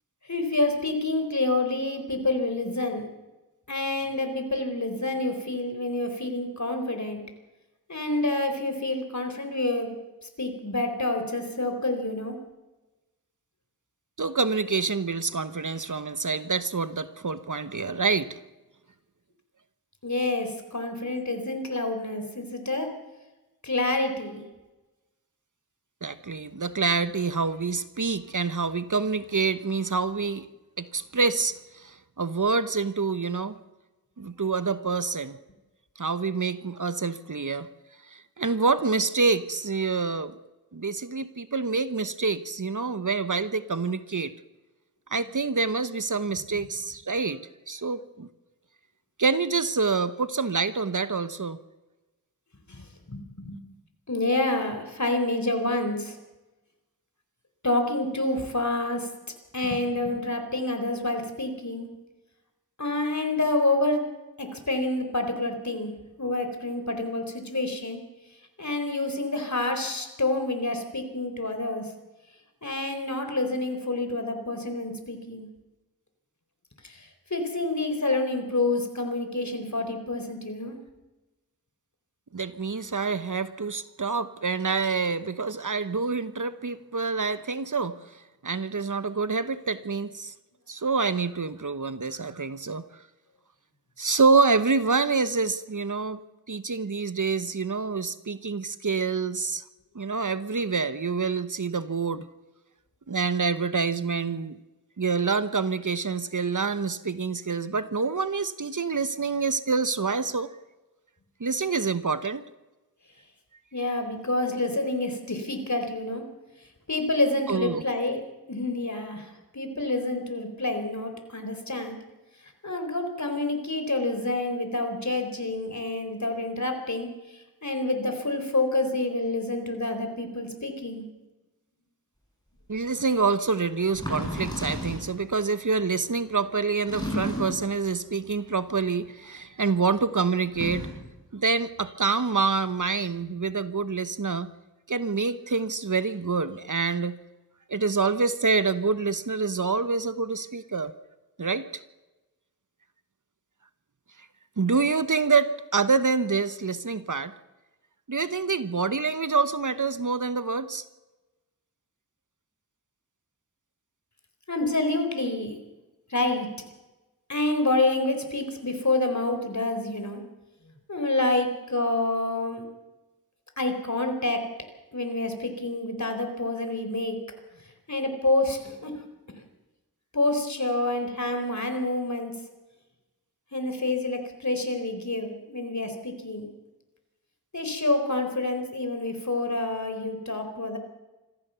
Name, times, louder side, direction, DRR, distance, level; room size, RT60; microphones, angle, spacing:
voice 1, 0.3-3.0 3.7-7.2 7.9-9.9 10.4-12.4 20.0-22.9 23.6-24.4 46.5-46.6 52.7-53.6 54.1-56.2 57.6-59.1 59.5-61.9 62.8-64.0 64.4-65.9 66.2-68.0 68.6-71.9 72.6-75.5 76.8-80.8 113.7-116.2 116.9-118.2 118.5-122.0 122.6-131.0 164.5-165.6 166.1-166.5 167.3-170.2 170.9-172.6 173.6-174.4 174.9-177.2 177.9-179.0 180.1-182.3 183.5-186.5 187.5-190.8, left 2 dB, 50° left, 6 dB, 4.1 m, -28 dB
voice 2, 14.2-18.4 26.0-30.5 30.8-33.6 34.2-35.4 36.0-37.7 38.1-40.4 40.7-44.3 45.1-47.4 47.7-48.3 49.2-51.6 82.3-88.0 88.4-90.3 90.7-92.8 94.0-96.2 96.5-99.6 99.9-102.3 103.1-104.6 105.0-110.5 111.4-112.4 117.5-117.8 132.7-140.9 141.3-144.5 144.9-147.2 147.7-150.9 151.4-151.8 154.6-157.3 158.1-160.8, right 4 dB, 55° right, 13 dB, 1.1 m, -26 dB
sound 1, 132.8-132.9 133.9-135.2 136.9-137.8 140.4-141.1, equal, 10° left, 7.3 m, -33 dB
25.5 x 15.0 x 7.0 m, 1.1 s
wide cardioid pair, 60°, 37 cm